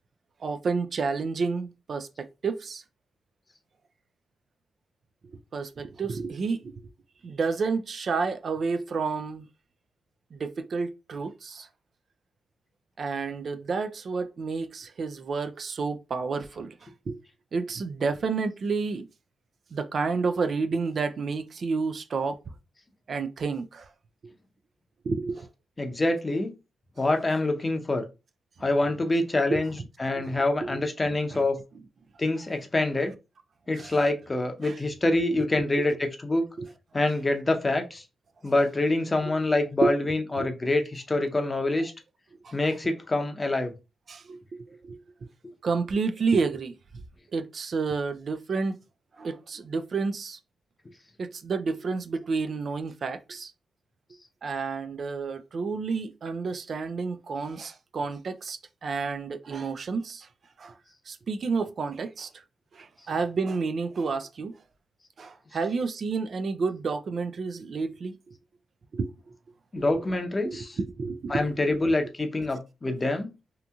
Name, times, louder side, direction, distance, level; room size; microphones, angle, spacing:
voice 1, 0.4-2.8 5.5-6.8 7.2-9.5 10.3-11.7 13.0-17.2 17.5-19.1 19.7-22.4 23.1-23.9 25.0-25.5 29.5-29.6 30.2-30.8 31.3-31.4 33.8-34.0 34.6-34.8 35.3-35.5 36.6-36.7 39.8-39.9 40.4-40.5 42.4-42.6 44.1-44.4 44.7-45.0 45.6-46.8 47.3-48.8 49.2-50.4 51.2-53.5 54.4-60.3 60.6-60.7 61.1-62.4 62.7-64.5 65.2-68.3 68.9-69.1 69.8-69.9 70.4-71.4, right 4 dB, 60° right, 0.3 m, -30 dB
voice 2, 25.8-26.5 27.0-28.0 28.6-31.6 32.2-33.1 33.7-36.4 36.9-38.0 38.4-41.9 42.5-43.7 69.7-70.8 71.3-73.3, left 2 dB, 30° left, 0.6 m, -26 dB
2.8 x 2.5 x 2.3 m
supercardioid pair, 55°, 0 cm